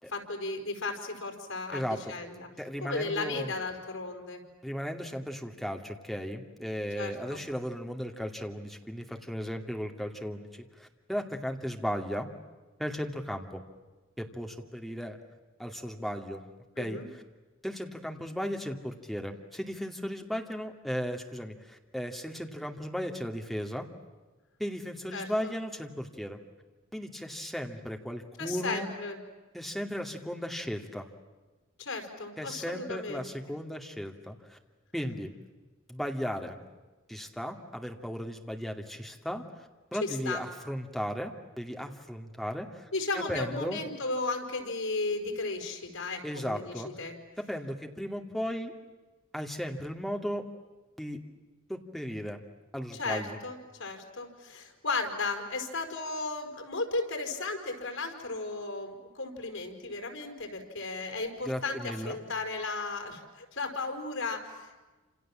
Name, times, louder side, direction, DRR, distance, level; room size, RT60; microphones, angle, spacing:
voice 1, 0.1-2.5 2.8-4.4 7.0-7.4 16.8-17.1 25.1-25.5 28.4-29.2 31.8-33.3 40.0-40.4 42.9-47.2 52.9-64.8, left 3 dB, 80° left, 5 dB, 5.4 m, -35 dB
voice 2, 1.7-2.1 2.6-3.5 4.6-10.5 10.8-12.3 12.8-13.6 14.2-15.2 15.6-16.4 16.8-17.2 17.6-23.9 24.6-26.4 26.9-28.9 29.5-31.1 32.4-34.6 34.9-35.3 35.9-36.6 37.1-42.9 43.1-43.8 46.2-46.9 47.5-48.7 49.3-50.4 51.0-51.2 51.7-52.4 52.7-53.4 61.4-62.2, equal, ahead, 3 dB, 2.4 m, -36 dB
28.5 x 27.5 x 7.5 m, 1.2 s
head